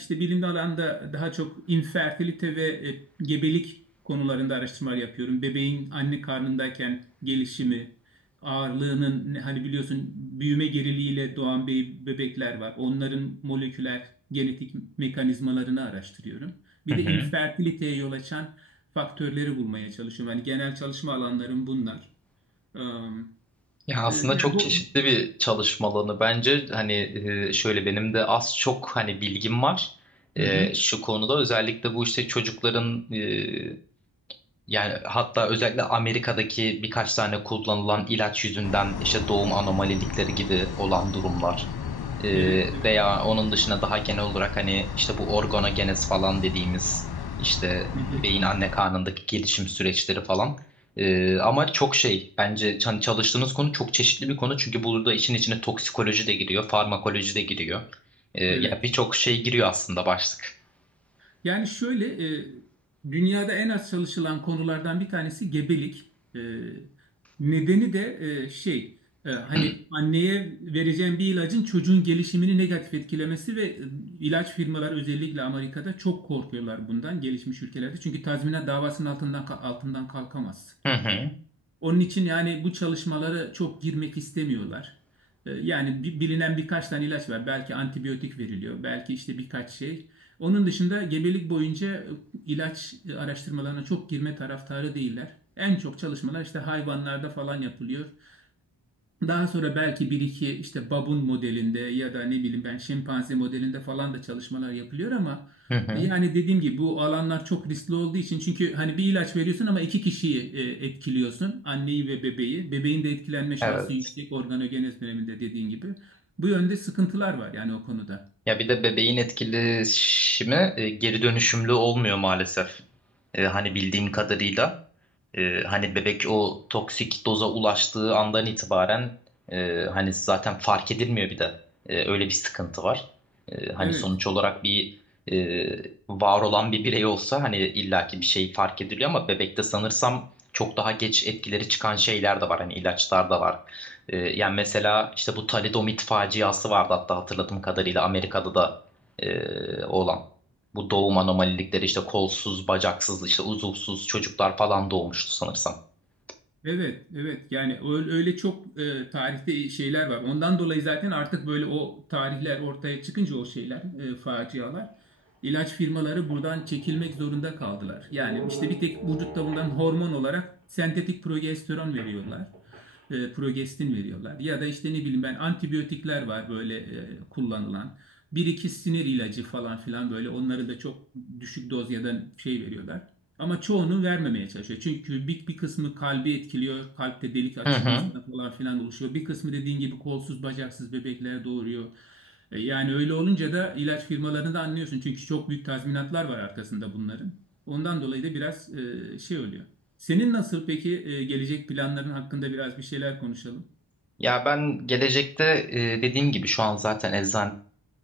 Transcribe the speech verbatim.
İşte bilim alanında daha çok infertilite ve e, gebelik konularında araştırmalar yapıyorum. Bebeğin anne karnındayken gelişimi, ağırlığının, hani biliyorsun büyüme geriliğiyle doğan bebekler var. Onların moleküler genetik mekanizmalarını araştırıyorum. Bir de infertiliteye yol açan faktörleri bulmaya çalışıyorum. Yani genel çalışma alanlarım bunlar. Um, Ya aslında yani çok bu çeşitli bir çalışma alanı bence. Hani e, şöyle benim de az çok hani bilgim var Hı hı. E, şu konuda. Özellikle bu işte çocukların e, yani hatta özellikle Amerika'daki birkaç tane kullanılan ilaç yüzünden işte doğum anomalilikleri gibi olan durumlar. E, Evet. veya onun dışında daha genel olarak hani işte bu organogenez falan dediğimiz işte Hı hı. beyin anne karnındaki gelişim süreçleri falan. E, ama çok şey bence hani çalıştığınız konu çok çeşitli bir konu çünkü burada işin içine toksikoloji de giriyor, farmakoloji de giriyor. E, ya Evet. birçok şey giriyor aslında başlık. Yani şöyle, e, dünyada en az çalışılan konulardan bir tanesi gebelik. E, nedeni de e, şey, e, hani anneye vereceğin bir ilacın çocuğun gelişimini negatif etkilemesi ve e, ilaç firmalar özellikle Amerika'da çok korkuyorlar bundan gelişmiş ülkelerde. Çünkü tazminat davasının altından altından kalkamaz. Hı hı. Onun için yani bu çalışmalara çok girmek istemiyorlar. Ee, Yani bi- bilinen birkaç tane ilaç var. Belki antibiyotik veriliyor. Belki işte birkaç şey. Onun dışında gebelik boyunca e, ilaç e, araştırmalarına çok girme taraftarı değiller. En çok çalışmalar işte hayvanlarda falan yapılıyor. Daha sonra belki bir iki işte babun modelinde ya da ne bileyim ben şempanze modelinde falan da çalışmalar yapılıyor ama Hı hı. yani dediğim gibi bu alanlar çok riskli olduğu için çünkü hani bir ilaç veriyorsun ama iki kişiyi e, etkiliyorsun. Anneyi ve bebeği. Bebeğin de etkilenme şansı Evet. yüksek organogenez döneminde dediğin gibi. Bu yönde sıkıntılar var yani o konuda. Ya bir de bebeğin etkileşimi e, geri dönüşümlü olmuyor maalesef. E, hani bildiğim kadarıyla e, hani bebek o toksik doza ulaştığı andan itibaren e, hani zaten fark edilmiyor bir de. E, öyle bir sıkıntı var. E, hani Evet. sonuç olarak bir e, var olan bir birey olsa hani illaki bir şey fark ediliyor ama bebekte sanırsam çok daha geç etkileri çıkan şeyler de var. Hani ilaçlar da var. E, yani mesela işte bu talidomit faciası vardı hatta hatırladığım kadarıyla Amerika'da da e, olan. Bu doğum anomalilikleri işte kolsuz, bacaksız, işte uzuvsuz çocuklar falan doğmuştu sanırsam. Evet, evet. Yani öyle, öyle çok e, tarihte şeyler var. Ondan dolayı zaten artık böyle o tarihler ortaya çıkınca o şeyler, e, facialar, ilaç firmaları buradan çekilmek zorunda kaldılar. Yani işte bir tek vücutta bulunan hormon olarak sentetik progesteron veriyorlar. E, progestin veriyorlar. Ya da işte ne bileyim ben antibiyotikler var böyle e, kullanılan. Bir iki sinir ilacı falan filan böyle onları da çok düşük doz ya da şey veriyorlar. Ama çoğunu vermemeye çalışıyor. Çünkü bir, bir kısmı kalbi etkiliyor. Kalpte delik Hı hı. açılmasına falan filan oluşuyor. Bir kısmı dediğin gibi kolsuz bacaksız bebekler doğuruyor. E, Yani öyle olunca da ilaç firmalarını da anlıyorsun. Çünkü çok büyük tazminatlar var arkasında bunların. Ondan dolayı da biraz e, şey oluyor. Senin nasıl peki e, gelecek planların hakkında biraz bir şeyler konuşalım. Ya ben gelecekte e, dediğim gibi şu an zaten eczane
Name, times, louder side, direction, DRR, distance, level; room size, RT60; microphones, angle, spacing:
voice 1, 0.0-3.7 4.0-7.9 8.4-16.5 16.9-22.0 22.7-23.3 24.1-24.8 30.4-30.7 42.3-42.9 47.9-48.2 58.5-58.7 61.2-62.6 63.0-66.0 66.3-66.9 67.4-68.9 69.2-80.7 81.8-84.9 85.5-92.2 92.5-98.4 99.2-118.2 133.8-134.1 156.6-164.9 165.4-183.0 183.4-188.0 188.3-197.3 197.7-199.7 200.0-203.6, right 2 dB, 30° right, 5 dB, 0.9 m, -28 dB
voice 2, 16.9-17.3 23.9-29.9 30.4-33.7 34.7-41.6 42.2-47.0 47.4-50.5 51.0-57.8 58.3-60.5 69.5-69.7 80.8-81.3 105.7-106.1 113.6-114.1 118.5-122.8 123.3-124.7 125.3-129.1 129.5-131.5 131.9-133.0 133.5-134.8 135.3-135.8 136.1-140.2 140.5-148.7 149.2-150.2 150.7-155.7 187.6-188.1 204.2-207.5, equal, 5° left, 6 dB, 1.2 m, -25 dB
sound 1, 38.6-48.8, left 7 dB, 55° left, 0.6 m, -32 dB
sound 2, 165.3-165.4 165.9-166.0 166.2-170.3 172.0-173.1, right 4 dB, 65° right, 3.2 m, -39 dB
10.5 x 4.1 x 3.8 m, 0.41 s
wide cardioid pair, 55°, 46 cm